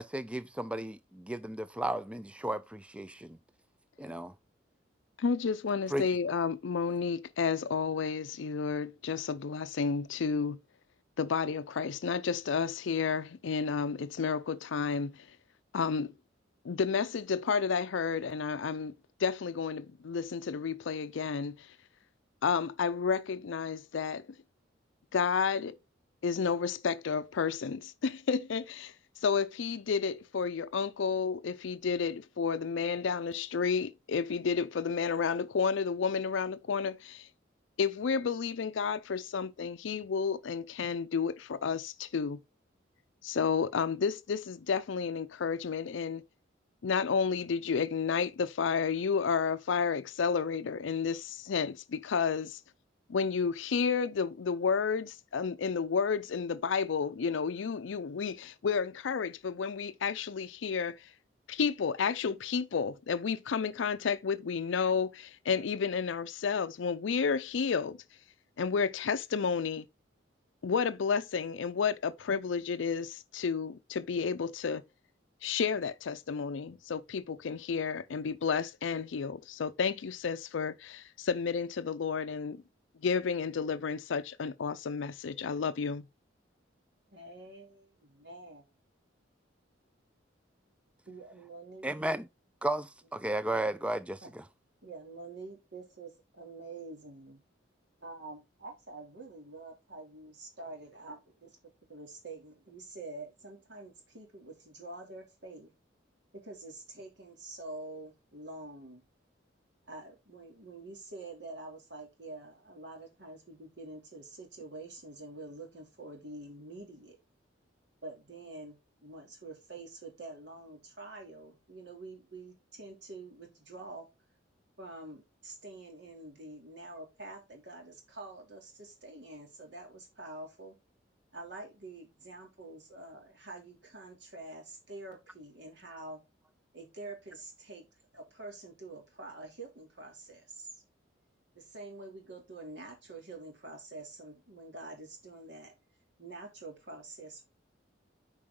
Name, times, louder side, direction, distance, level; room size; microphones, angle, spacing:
voice 1, 0.0-3.4 4.0-4.3 5.9-6.1 91.8-92.3 92.6-94.2, right 1 dB, 5° right, 0.3 m, -34 dB
voice 2, 5.2-10.6 11.2-15.3 15.7-16.1 16.6-18.9 19.2-21.7 22.4-24.2 25.1-25.8 26.2-28.9 29.2-37.3 37.8-42.4 43.2-46.2 46.8-52.6 53.1-61.1 61.5-68.0 68.6-69.9 70.6-74.8 75.4-82.6 83.0-86.1, left 6 dB, 75° left, 0.5 m, -31 dB
voice 3, 87.1-88.7 91.1-91.9 94.2-94.3 94.8-97.4 98.0-101.6 101.9-105.7 106.4-109.0 109.9-117.2 118.0-124.1 124.8-130.8 131.3-136.2 136.7-137.9 138.1-140.8 141.5-145.7 146.2-147.4, right 2 dB, 65° right, 2.8 m, -47 dB
8.6 x 4.8 x 3.7 m
head